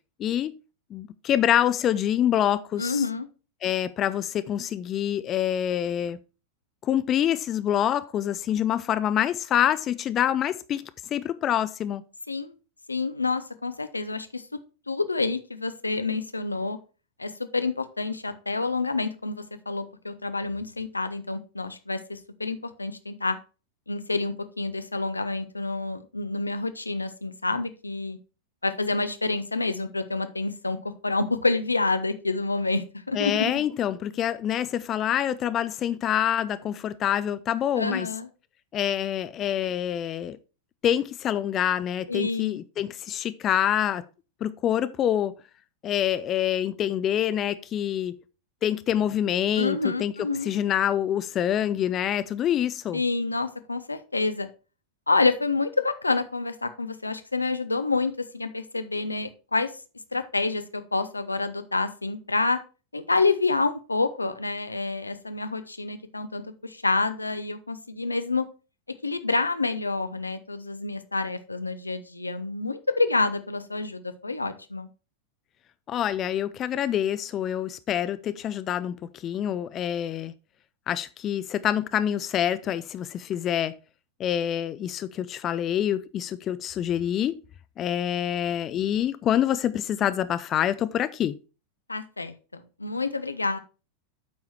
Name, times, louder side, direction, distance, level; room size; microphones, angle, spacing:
voice 1, 0.2-0.5 0.9-3.0 3.6-6.2 6.8-12.0 33.1-38.1 38.7-40.4 40.8-44.0 44.4-45.3 45.8-48.2 48.6-50.1 50.4-53.0 75.9-80.3 80.9-83.7 84.2-87.4 87.8-91.4, left 10 dB, 30° left, 0.4 m, -26 dB
voice 2, 2.8-3.3 12.3-12.5 12.9-14.4 14.9-16.8 17.2-23.4 23.9-28.2 28.6-33.5 37.8-38.3 42.1-42.6 49.5-50.5 52.9-54.5 55.1-59.7 60.1-62.6 62.9-68.5 69.0-74.9 91.9-93.6, left 3 dB, 80° left, 0.7 m, -28 dB
8.4 x 4.7 x 4.6 m
figure-of-eight pair, 90°, 0 cm